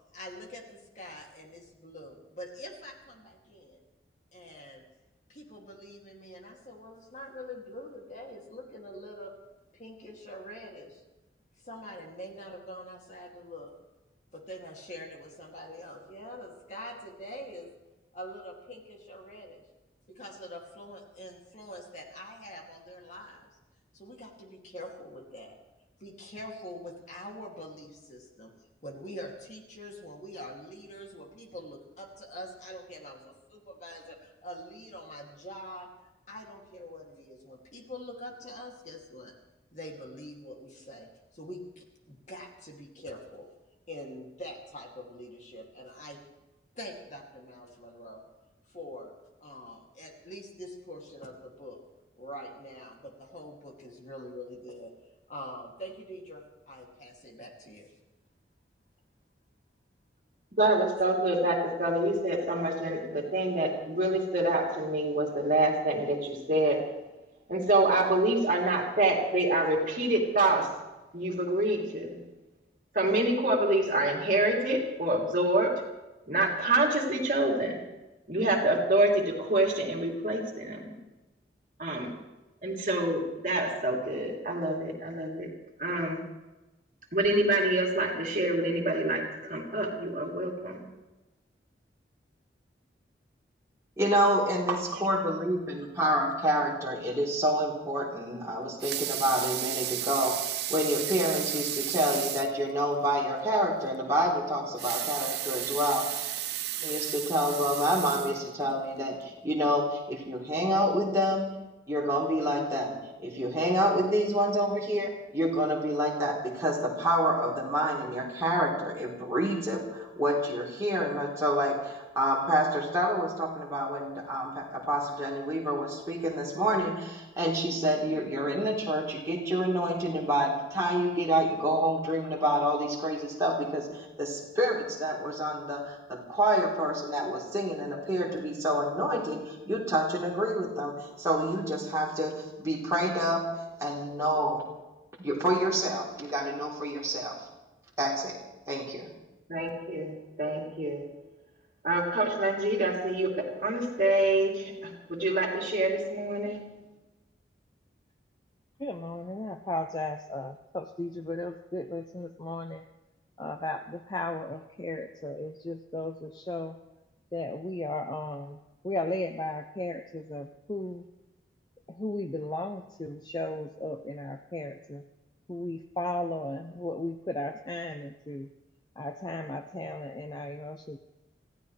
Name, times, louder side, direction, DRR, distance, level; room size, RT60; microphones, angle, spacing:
voice 1, 0.1-3.8 4.3-4.8 5.3-9.3 9.8-11.0 11.6-13.7 14.3-17.7 18.1-19.6 20.1-23.5 24.0-25.5 26.0-28.5 28.8-35.9 36.3-39.3 39.7-41.1 41.3-43.5 43.9-46.2 46.8-48.2 48.7-49.1 49.4-51.8 52.2-54.9 55.3-57.9, equal, 40° left, 0 dB, 2.6 m, -44 dB
voice 2, 60.5-66.8 67.5-70.7 71.1-72.2 72.9-75.8 76.3-77.8 78.3-80.9 81.8-82.2 82.6-85.5 85.8-86.2 87.1-90.9 149.5-151.0 151.8-156.6, right 1 dB, 45° right, -1 dB, 3.2 m, -27 dB
voice 3, 94.0-106.3 106.8-111.5 111.9-143.4 143.8-144.6 145.2-147.4 148.0-148.4 148.7-149.1, equal, 15° right, -4 dB, 3.5 m, -28 dB
Water tap faucet / Sink (filling or washing) / Liquid, 98.6-102.6 103.0-103.1 103.5-103.6 104.6-108.8 109.4-109.5, right 13 dB, 70° right, 0.6 m, -33 dB
voice 4, 158.8-162.9 163.4-166.8 167.3-168.6 168.8-171.0 171.9-175.0 175.5-178.5 179.0-181.0, left 1 dB, 25° left, 7 dB, 0.5 m, -35 dB
26.5 x 16.0 x 3.3 m, 1.0 s
head